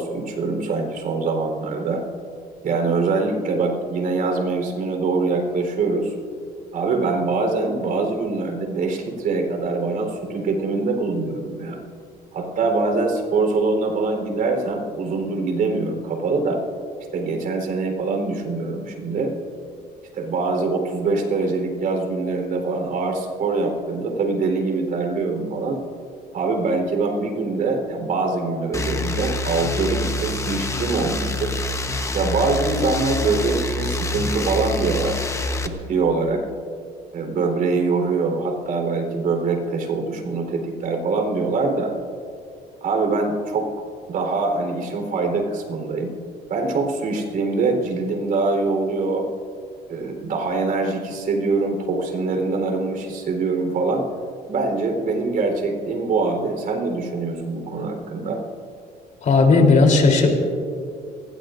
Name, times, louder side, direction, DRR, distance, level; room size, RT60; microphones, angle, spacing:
voice 1, 0.0-2.0 2.6-6.1 6.7-11.8 12.3-16.6 17.1-19.3 20.1-25.8 26.3-31.5 32.1-35.2 35.6-36.4 37.1-41.9 42.8-43.7 44.1-46.1 46.5-49.3 49.9-54.1 54.5-58.4, right 3 dB, 60° right, 3 dB, 4.0 m, -23 dB
sound 1, 28.7-35.7, left 2 dB, 15° left, 1.1 m, -26 dB
voice 2, 59.2-60.3, left 3 dB, 45° left, 2 dB, 3.5 m, -15 dB
28.0 x 20.0 x 2.6 m, 2.4 s
cardioid pair, 110°, 17 cm